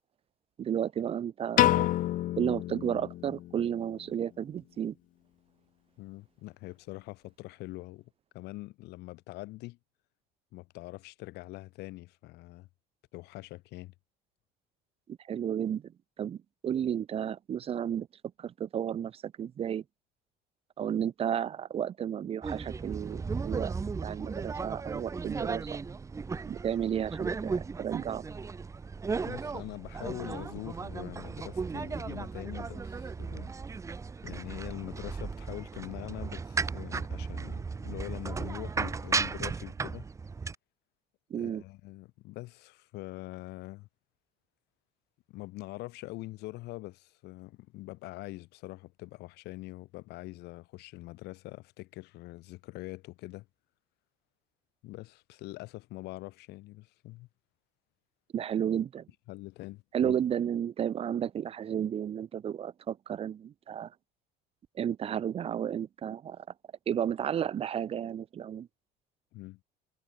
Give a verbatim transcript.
دلوقتي بقى أنت كل ما بتكبر أكتر كل ما مسؤولياتك بتزيد. مم. لا هي بصراحة فترة حلوة، وكمان لما بتعدي ما بتعرفش ترجع لها تاني، فبتوحشك يعني. حلو جدا. طب قول لي أنت مثلا بتفكر تطور نفسك إزاي، أو إن أنت وقت ما بيوحشك ال- الوقت بتاع المدرسة أو وقت الدراسة بتعمل إيه عشان ت- ترجعه؟ انا بحاول ازور آه، يعني هي المدرسة بتحاول تمنعنا، بس آه، عشان اللي هو لما بنروح بيكون دراسي وكده. مم. آه، بس ف ما بنعرفش قوي نزورها، بس آه، ببقى عايز بصراحة، بتبقى وحشاني، وببقى عايز اخش المدرسة افتكر الذكريات وكده. بس بس للأسف ما بعرفش يعني، بس ده حلو جدا. مش حل تاني. حلو جدا إن أنت يبقى عندك الأحاسيس دي، وإن أنت تبقى تفكر إن أنت إمتى هرجع وإمتى، يبقى متعلق بحاجة يعني في العموم. مم.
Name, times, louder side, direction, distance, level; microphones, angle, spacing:
voice 1, 0.6-1.9 2.4-4.9 15.3-15.8 16.2-16.4 16.6-18.1 18.4-19.8 20.8-23.7 24.0-25.8 26.5-28.3 41.3-41.6 58.3-59.1 59.9-63.9 64.7-66.4 66.9-68.7, right 9 dB, 30° right, 6.5 m, -32 dB
Piano, 1.6-3.8, left 14 dB, 45° left, 2.7 m, -28 dB
voice 2, 6.0-9.8 10.5-12.7 13.1-13.9 29.3-33.5 34.2-40.1 41.4-43.9 45.3-53.5 54.8-57.3 59.3-60.1 69.3-69.6, left 20 dB, 60° left, 7.3 m, -43 dB
sound 1, 22.4-40.5, right 4 dB, 15° right, 7.9 m, -36 dB
cardioid pair, 175°, 19 cm